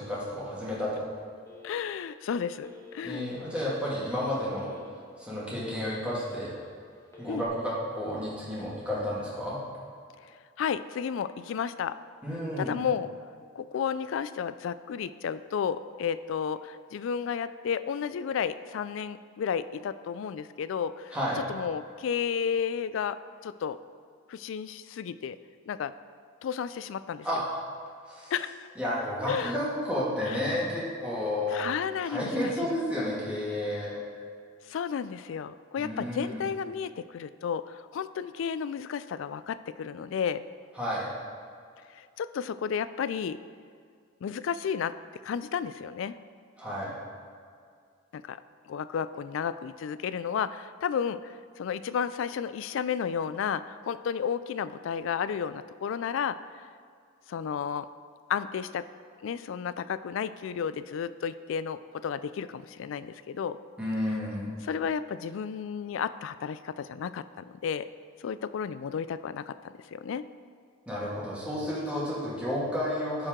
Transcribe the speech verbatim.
活を始めたと。そうです。えー、じゃあやっぱり今までのその経験を生かして語学学校に次も行かれたんですか？はい、次も行きました。うただん。もう、ここに関してはざっくり言っちゃうと、えっと、自分がやって同じぐらいさんねんぐらいいたと思うんですけど、ちょっとはもう経営がちょっと不振しすぎて、なんか倒産してしまったんでい。すよ。あ、いや、語学学校ってね、結構かなり大変そうですよね、経営。そうなんですよ。こううーやっぱ全体がん。見えてくると、本当に経営の難しさが分かってくるので、はい。ちょっとそこでやっぱり難しいなって感じたんですよね。はい。なんか語学学校に長く居続けるのは、多分その一番最初のいっ社目のような、本当に大きな母体があるようなところなら、その安定した、ね、そんな高くない給料でずっと一定のことができるかもしれないんですけど、うーそれはん。やっぱ自分に合った働き方じゃなかったので、そういうところに戻りたくはなかったんですよね。なるほど。そうするとちょっと業界を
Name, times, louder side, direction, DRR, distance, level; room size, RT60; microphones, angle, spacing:
voice 1, 0.1-1.1 3.0-4.7 5.2-6.5 7.2-9.6 12.2-12.7 21.1-21.5 27.2-27.4 28.1-28.3 28.8-31.6 32.1-33.9 35.8-36.4 40.8-41.1 46.6-46.9 63.8-64.5 70.9-73.3, left 1 dB, 5° right, -8 dB, 1.9 m, -31 dB
Telephone, 1.5-2.2 2.6-3.4 4.1-4.9 5.3-6.4 7.0-7.5, left 5 dB, 15° left, 1.2 m, -49 dB
voice 2, 1.6-3.3 7.3-7.4 10.6-12.0 12.6-13.1 13.5-21.2 21.5-23.2 23.4-23.8 24.3-25.4 25.7-25.9 26.4-27.3 28.3-28.7 29.3-29.6 30.3-30.5 31.5-32.3 34.7-40.4 41.9-43.4 44.2-45.0 45.2-46.2 48.1-48.4 48.7-56.4 57.3-57.9 58.3-58.9 59.2-63.6 64.6-67.9 68.2-69.6 69.9-70.2, left 7 dB, 70° left, 14 dB, 0.3 m, -32 dB
13.5 x 4.5 x 3.7 m, 2.2 s
head